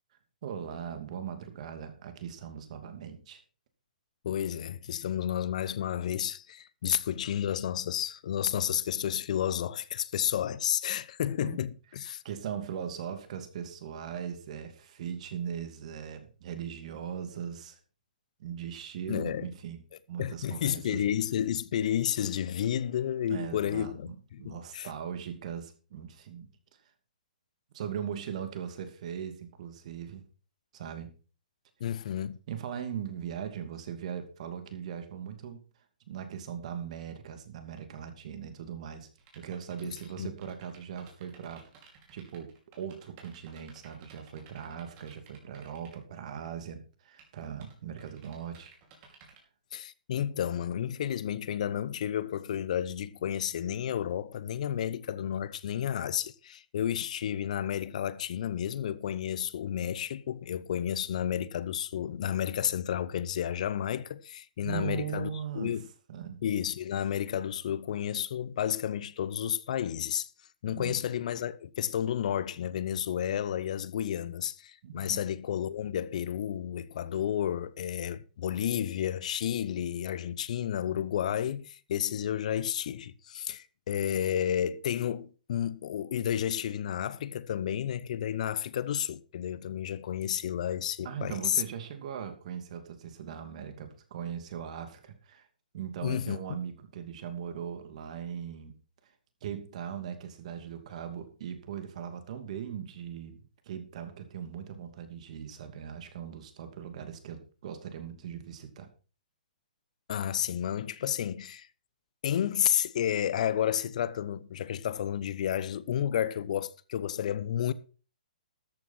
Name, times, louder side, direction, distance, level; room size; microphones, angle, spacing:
voice 1, 0.4-3.4 11.4-11.6 12.0-17.8 18.4-19.8 20.1-21.0 23.3-26.5 27.7-30.2 30.7-31.1 32.5-35.6 36.1-39.1 39.3-42.5 42.8-48.7 64.6-65.7 66.1-66.4 70.7-71.0 74.8-75.2 91.0-95.5 95.7-98.7 99.0-99.1 99.4-108.9, right 8 dB, 55° right, 2.6 m, -39 dB
voice 2, 4.2-12.2 19.1-19.5 20.2-24.9 31.8-32.4 40.2-40.3 49.7-65.3 65.6-65.9 66.4-70.3 70.6-91.6 96.0-96.4 110.1-111.7 112.2-117.7, left 10 dB, 55° left, 0.8 m, -31 dB
sound 1, 39.2-45.9 47.2-47.3 47.6-49.4, right 6 dB, 35° right, 5.2 m, -55 dB
13.5 x 9.3 x 4.3 m
hypercardioid pair, 130°, 4 cm